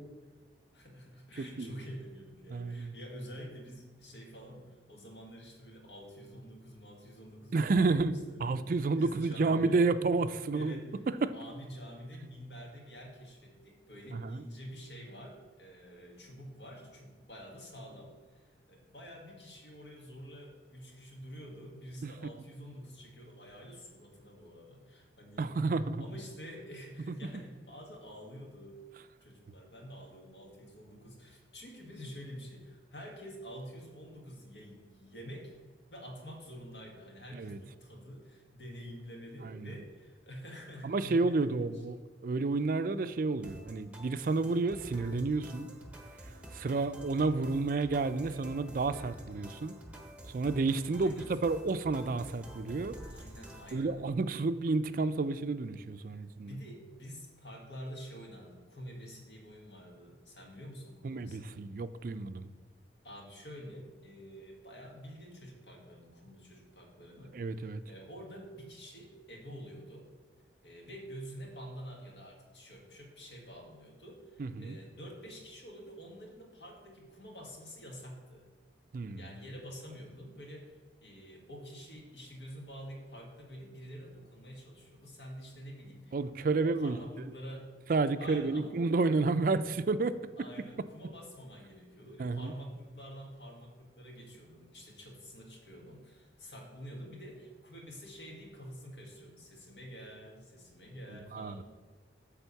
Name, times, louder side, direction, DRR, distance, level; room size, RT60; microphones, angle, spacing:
voice 1, 0.7-9.8 10.5-10.9 11.3-28.8 29.2-35.5 35.9-41.4 41.7-41.8 50.9-51.3 53.1-54.0 56.1-61.6 63.0-70.1 70.6-78.5 79.2-87.7 88.2-88.8 90.4-101.6, equal, 70° left, 0 dB, 1.8 m, -48 dB
voice 2, 1.4-1.7 2.5-2.9 7.5-10.7 11.2-11.3 14.1-14.4 22.0-22.1 25.4-26.1 27.1-27.2 37.3-37.6 39.4-39.7 40.8-45.7 46.5-49.8 50.2-53.0 53.7-56.6 61.0-62.5 67.3-67.8 74.4-74.8 78.9-79.3 86.1-87.0 87.9-90.2 92.2-92.5 101.1-101.6, right 3 dB, 50° right, 12 dB, 0.4 m, -30 dB
sound 1, 43.4-53.8, right 1 dB, 5° right, 0.8 m, -49 dB
9.0 x 3.6 x 7.0 m, 1.4 s
head